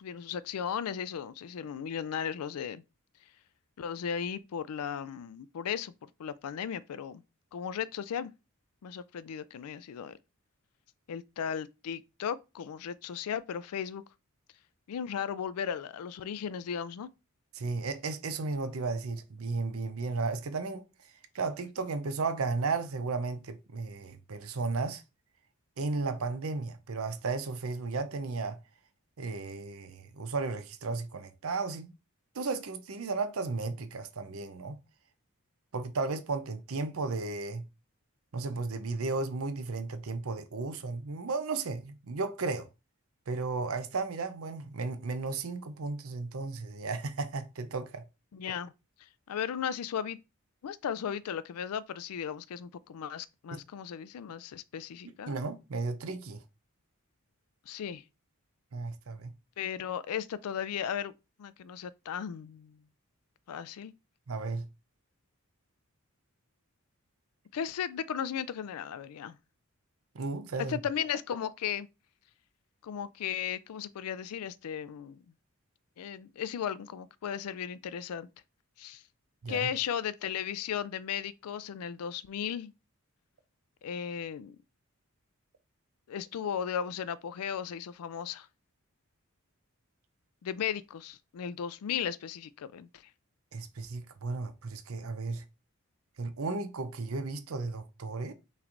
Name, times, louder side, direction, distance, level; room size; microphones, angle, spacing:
voice 1, 0.0-2.8 3.8-5.9 6.2-7.2 7.5-8.3 8.8-10.2 11.1-14.0 14.9-17.1 48.3-48.7 49.3-50.2 50.6-55.3 57.7-58.0 59.6-61.1 61.4-62.8 63.5-63.9 67.5-69.4 70.6-71.9 72.8-75.2 76.0-78.3 78.8-79.0 79.5-82.7 83.8-84.6 86.1-88.5 90.4-93.0, left 8 dB, 85° left, 0.4 m, -36 dB
voice 2, 17.5-20.8 21.3-25.0 25.8-28.6 29.2-31.9 32.3-34.8 35.7-37.7 38.3-42.7 43.3-48.0 53.5-53.6 55.3-56.4 58.7-59.3 64.3-64.7 70.1-70.8 79.4-79.7 93.5-95.4 96.2-98.3, right 3 dB, 70° right, 0.6 m, -34 dB
5.9 x 3.2 x 2.5 m
head